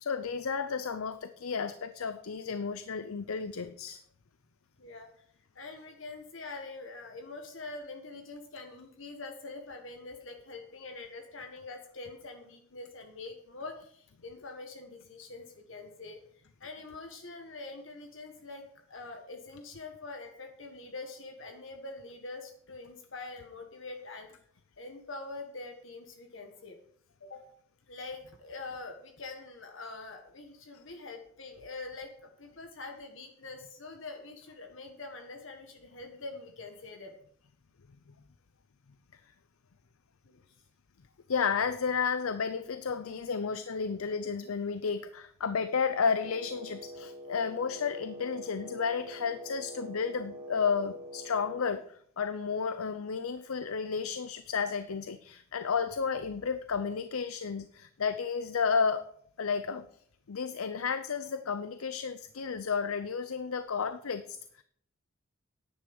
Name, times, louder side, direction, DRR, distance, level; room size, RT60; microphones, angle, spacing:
voice 1, 0.0-4.0 41.3-59.1 59.4-59.9 60.3-64.6, left 5 dB, 90° left, 12 dB, 0.6 m, -32 dB
voice 2, 4.8-5.1 5.5-24.3 24.8-26.8 27.2-27.5 27.9-37.1 40.2-40.4, left 3 dB, 65° left, 3 dB, 1.6 m, -44 dB
Wind instrument woodwind instrument, 46.2-51.9, equal, 30° right, 3.0 m, -45 dB
10.5 x 9.6 x 5.4 m, 0.63 s
head